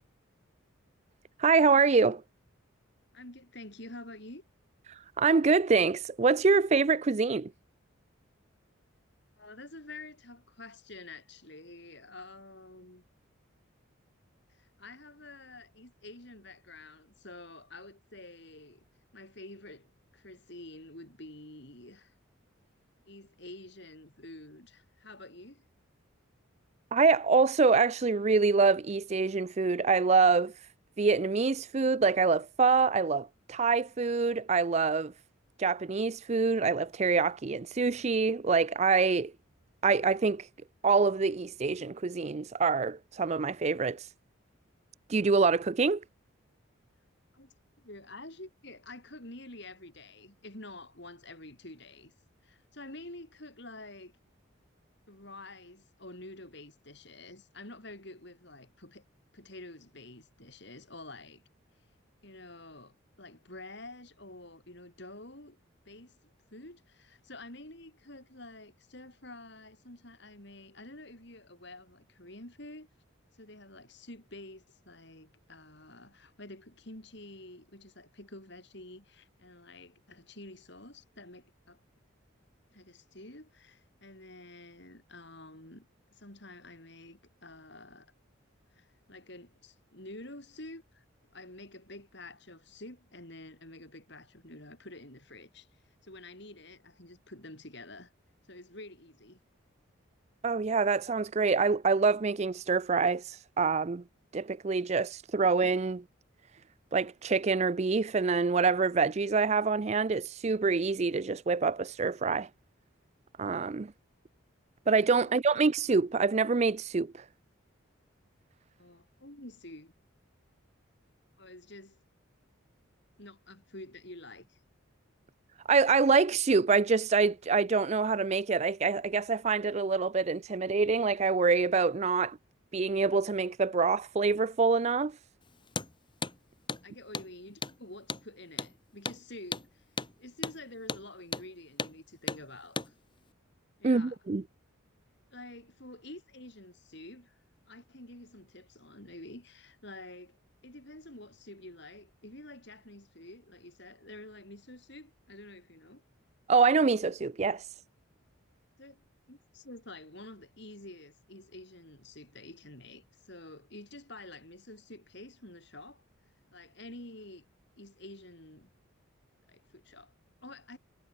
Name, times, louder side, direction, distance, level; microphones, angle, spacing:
voice 1, 1.4-2.2 5.2-7.5 26.9-30.5 31.0-35.1 35.6-39.3 39.8-40.5 40.8-44.0 45.1-46.0 100.4-104.0 104.3-106.0 106.9-112.5 113.4-113.9 114.9-117.1 125.7-132.4 132.7-135.1 143.8-144.4 156.5-157.6, right 4 dB, 30° right, 0.4 m, -25 dB
voice 2, 3.1-4.4 9.4-13.0 14.5-18.9 19.1-22.1 23.1-25.6 47.3-47.5 47.8-52.1 52.4-54.1 55.1-59.0 59.3-61.4 62.2-65.6 65.9-66.2 66.5-72.9 73.4-81.8 82.7-85.9 86.1-88.1 88.7-91.0 91.3-95.7 96.0-98.1 98.5-99.4 115.3-115.4 118.8-119.9 121.4-122.0 123.2-124.6 136.8-139.8 140.2-142.9 143.8-144.2 145.3-147.4 147.7-150.4 150.6-156.0 158.8-159.0 159.3-166.0 166.5-167.5 167.8-168.7 169.5-170.1 170.4-170.8, left 2 dB, 55° left, 5.2 m, -48 dB
Hammer, 135.7-135.9 136.2-136.4 136.7-136.8 137.1-137.3 137.6-137.8 138.1-138.2 138.6-138.7 139.1-139.2 139.5-139.7 140.0-140.1 140.4-140.6 140.9-141.0 141.3-141.5 141.8-141.9 142.3-142.4 142.8-142.9, left 4 dB, 25° left, 2.6 m, -35 dB
head